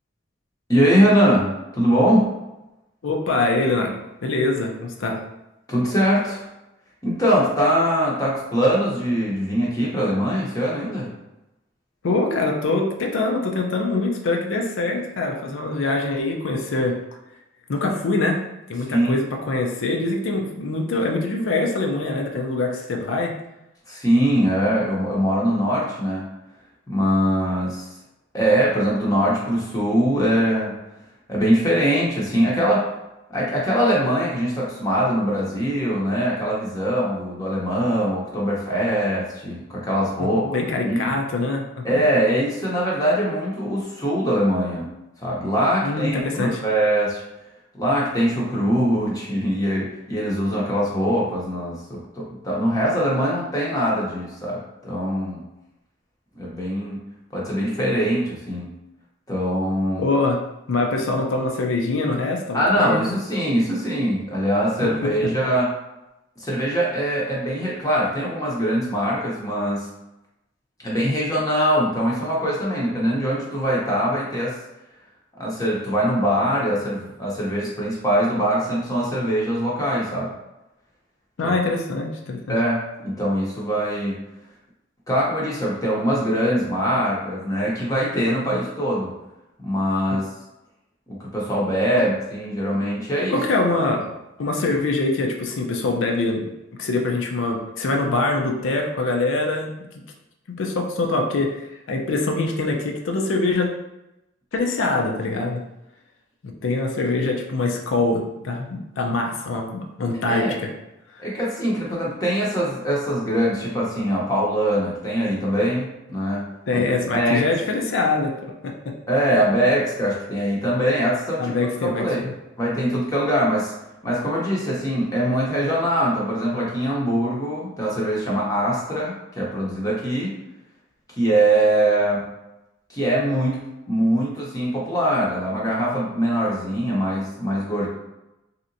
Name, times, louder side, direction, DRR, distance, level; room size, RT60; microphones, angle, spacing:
voice 1, 0.7-2.3 5.7-6.5 7.0-11.1 18.9-19.2 23.9-26.3 26.9-27.9 28.3-30.8 31.3-32.9 33.3-40.4 40.8-41.1 41.8-44.9 45.2-47.2 47.7-55.4 56.3-57.0 57.3-58.7 59.3-60.1 62.5-65.7 66.4-69.9 70.8-74.5 75.4-80.3 81.4-81.6 82.5-84.2 85.1-89.1 89.6-90.3 91.1-93.4 110.2-110.5 111.2-116.4 116.7-116.8 117.1-117.4 119.1-121.6 121.8-122.2 122.6-123.7 124.0-130.3 131.2-132.3 132.9-133.6 133.9-137.9, equal, 20° left, -5 dB, 0.6 m, -22 dB
voice 2, 3.0-5.2 12.0-17.0 17.7-18.4 18.7-23.3 40.2-42.0 45.8-46.6 60.0-60.4 60.7-63.2 65.0-65.1 81.4-82.6 90.1-90.2 93.3-94.1 94.4-96.5 96.8-99.7 100.6-103.7 104.5-105.6 106.4-110.7 111.2-111.3 116.7-118.9 121.4-122.3, left 3 dB, 80° left, 2 dB, 0.5 m, -24 dB
3.2 x 2.8 x 2.6 m, 0.91 s
head